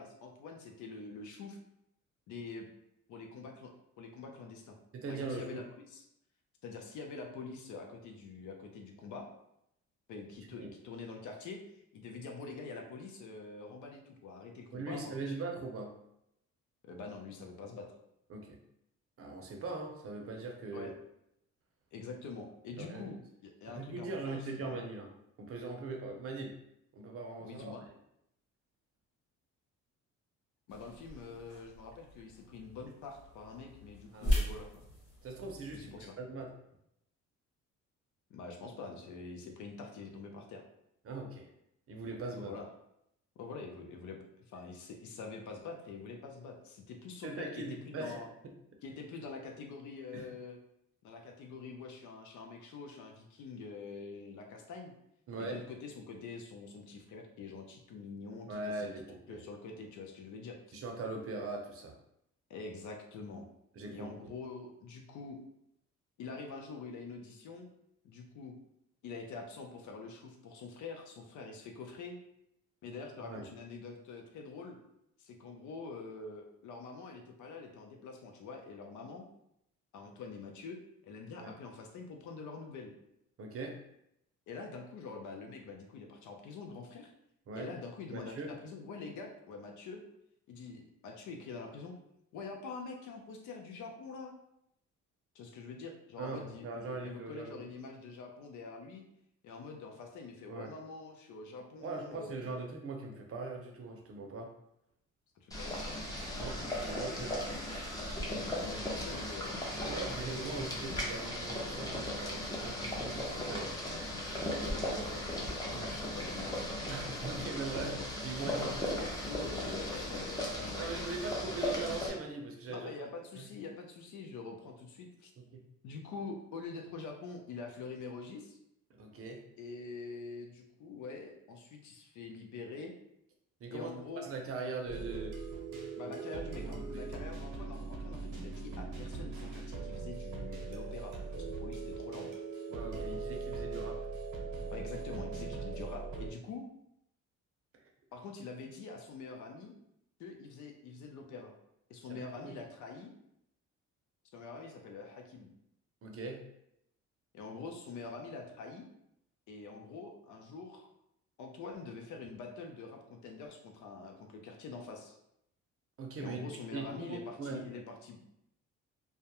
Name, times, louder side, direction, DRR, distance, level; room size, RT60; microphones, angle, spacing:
voice 1, 0.0-1.6 2.3-2.7 3.1-3.7 4.0-4.7 5.1-5.6 5.9-6.0 6.6-9.3 10.1-15.3 16.8-18.0 20.7-20.9 21.9-24.7 27.4-27.9 30.7-34.8 35.7-36.2 38.3-40.6 42.4-42.7 43.4-48.3 48.8-50.6 51.0-54.9 55.4-58.9 59.3-60.6 62.5-63.5 63.9-65.4 66.2-67.7 68.0-68.5 69.0-72.2 72.8-74.8 75.2-79.3 79.9-80.8 81.0-82.9 84.5-87.1 87.5-90.0 90.5-92.0 92.3-94.3 95.3-99.0 99.4-102.5 105.4-106.0 108.4-109.6 114.6-116.6 118.0-118.1 118.5-121.6 122.7-125.3 125.8-128.6 129.6-132.9 133.7-134.3 136.0-142.3 144.7-146.6 148.1-149.7 150.2-151.5 151.9-153.1 154.3-155.5 157.3-158.8 159.5-160.9 161.4-165.2 166.2-168.2, left 4 dB, 75° left, 3 dB, 0.5 m, -45 dB
voice 2, 4.9-5.6 10.6-10.7 14.7-15.9 18.3-18.6 19.2-20.9 22.8-23.1 23.7-25.1 25.4-26.6 26.9-27.7 34.1-34.4 35.2-36.5 41.0-41.5 41.9-42.5 47.2-48.2 50.1-50.3 55.3-55.6 58.5-59.4 60.7-61.9 63.8-64.3 73.2-73.5 81.4-81.5 83.4-83.8 87.5-87.7 88.1-88.5 96.2-97.7 100.5-100.7 101.8-104.5 106.3-107.4 109.8-113.7 115.7-116.0 116.8-118.7 120.8-122.9 123.4-123.5 125.4-125.6 128.9-129.4 133.6-133.9 134.2-135.4 136.0-137.0 142.7-144.0 147.8-147.9 152.1-152.5 156.0-156.5 166.0-166.4 166.7-167.6, right 3 dB, 50° right, 2 dB, 0.6 m, -41 dB
Slpash Water on ground, 30.7-36.0, left 1 dB, 60° left, 1.2 m, -38 dB
Boiling, 105.5-122.1, left 1 dB, 10° left, 0.6 m, -37 dB
sound 1, 134.9-146.3, right 4 dB, 85° right, 0.7 m, -40 dB
2.2 x 2.1 x 2.8 m, 0.78 s
cardioid pair, 90°, 30 cm